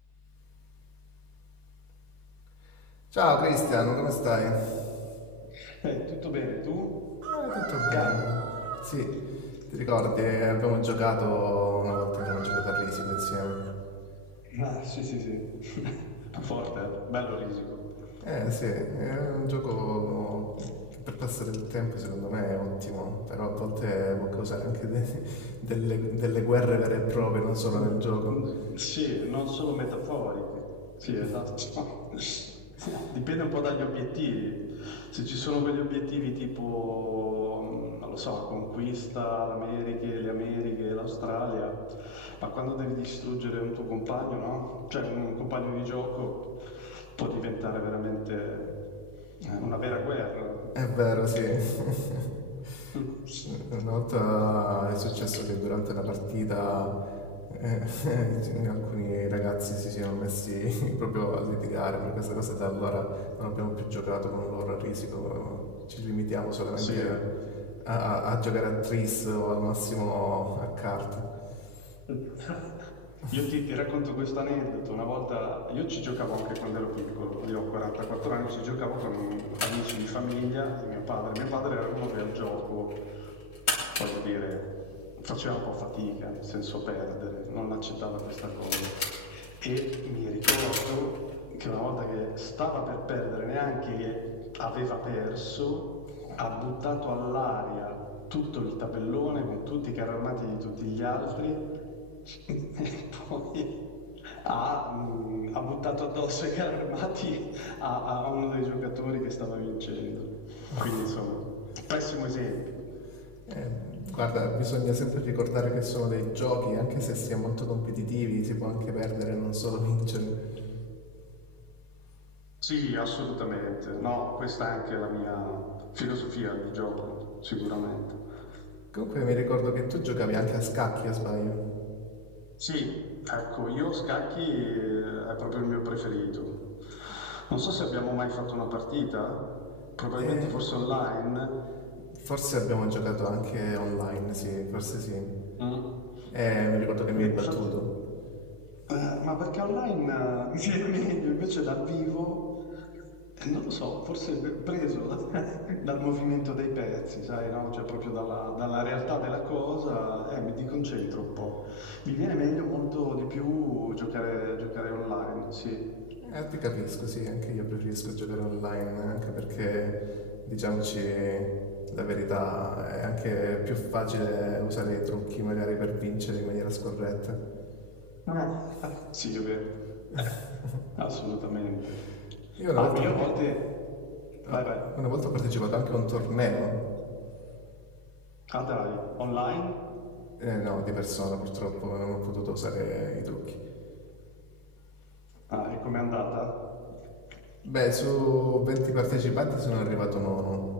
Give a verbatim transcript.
Ciao Cristiano, come stai? Eh, tutto bene, tu? Eh, tutto bene. Sì, ti ricordi, eh, abbiamo giocato una volta, abbiamo giocato a Risico insieme. Ah, sì, sì, sì. Forte, bello risico. Eh sì, è un gioco che per passare il tempo secondo me è ottimo, però a volte può causare anche de- delle, delle guerre vere e proprie, non solo nel gioco. Mm, sì, non solo metaforiche. Sì, esatto. Dipende un po' dagli obiettivi. Se ci sono quegli obiettivi tipo, mm, non lo so, conquista l'America, le Americhe, l'Australia, ma quando devi distruggere un tuo compagno, no? Cioè un compagno di gioco può diventare veramente eh, una vera guerra. È vero, sì. Mm. Una volta è successo che durante la partita eh, alcuni ragazzi si siano messi proprio a litigare per questa cosa, da allora non abbiamo più giocato con loro a Risico, ci limitiamo Sì. solamente a, a giocare a tris o al massimo a carte. Io ti, ti racconto questo aneddoto. Una volta io ci giocavo anche quando ero piccolo, io ho quarantaquattro anni, ci giocavo con amici di famiglia di mio padre. Mio padre era uno del gioco, voglio dire, faceva un po' fatica, nel senso perdere, non accettava questa cosa. E mi ricordo che una volta che stava per perdere, neanche che aveva perso, ha buttato all'aria tutto il tabellone con tutti i carri armati di tutti gli altri e poi ha, mm, ha buttato addosso i carri armati a, a uno dei giocatori che stava vincendo. Quindi insomma, pessimo esempio. Eh, guarda, bisogna sempre ricordare che sono dei giochi, anche se si è molto competitivi, si può anche perdere e non solo vincere. Sì, assolutamente. No, questa è anche la mia filosofia di gioco, sicuramente. Comunque mi ricordo che tu giocavi anche a scacchi, a sbaglio. Sì, ecco, io scacchi eh, è proprio il mio preferito. Non so se abbiamo mai fatto una partita, probabilmente E forse online. forse abbiamo giocato anche online, sì, forse sì. Mm. E mi ricordo che mi hai Infatti, battuto. eh, ma perché online eh, mi viene meglio invece dal vivo, eh, non lo so, forse preso dal movimento dei pezzi, sai, no? Cioè proprio dalla, dalla realtà della cosa, eh, mi deconcentro un po'. Mi viene meglio molto di più giocare, giocare online, sì. Eh, ti capisco, sì, anche io preferisco giocare online, anche perché, diciamoci la verità, è anche più facile usare i trucchi magari per vincere in maniera scorretta. Eh, Sì, è vero, assolutamente. Io una Ah, volta, io a volte... Vai, vai. una volta ho partecipato anche a un torneo, Ah dai, online? eh, no, di persona purtroppo, non ho potuto usare i trucchi. Ah, e com'è andata? Beh, su venti partecipanti sono arrivato nono.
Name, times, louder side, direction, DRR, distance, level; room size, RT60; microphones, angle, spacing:
voice 1, 3.1-4.9 7.3-8.4 8.8-13.6 18.2-20.7 21.1-28.7 32.8-33.1 45.9-46.0 50.7-52.3 52.6-53.0 53.4-57.1 57.5-65.6 65.9-67.2 67.5-67.6 67.8-71.2 71.6-71.7 73.2-73.5 110.7-110.9 111.8-111.9 113.5-120.7 128.9-131.6 140.2-140.6 142.1-145.3 146.3-147.9 166.2-171.5 171.9-177.4 180.1-180.8 181.8-182.3 182.6-183.2 184.4-186.8 190.4-193.4 197.6-200.6, left 2 dB, 50° left, -2 dB, 1.0 m, -29 dB
sound 1, 3.6-3.8 7.2-9.0 11.9-13.7, right 5 dB, 75° right, 2.0 m, -34 dB
voice 2, 5.5-6.9 7.9-8.3 14.4-17.8 20.6-20.7 27.1-27.3 27.7-28.0 28.3-28.5 28.7-30.6 31.0-32.5 32.8-46.3 46.6-48.8 49.4-50.6 52.9-53.5 66.8-67.2 72.1-72.9 73.3-83.4 84.0-84.7 85.2-91.1 91.6-94.2 94.6-95.9 96.2-97.9 98.3-101.6 102.3-103.7 104.2-111.5 111.9-112.7 119.7-119.8 122.6-125.6 125.9-127.2 127.4-128.0 128.3-128.6 132.6-136.5 136.8-139.4 140.0-141.5 145.6-145.9 146.2-146.3 147.1-147.7 148.9-152.4 152.7-152.9 153.4-165.8 166.5-166.6 178.3-179.8 180.2-180.3 181.0-182.1 182.5-183.6 184.5-184.8 188.5-189.7 195.5-196.5 197.3-197.4, left 3 dB, 85° left, 0 dB, 4.9 m, -32 dB
sound 2, 76.0-91.7, left 3 dB, 30° left, 3.2 m, -38 dB
22.0 x 21.0 x 3.0 m, 2.4 s
omnidirectional pair, 5.6 m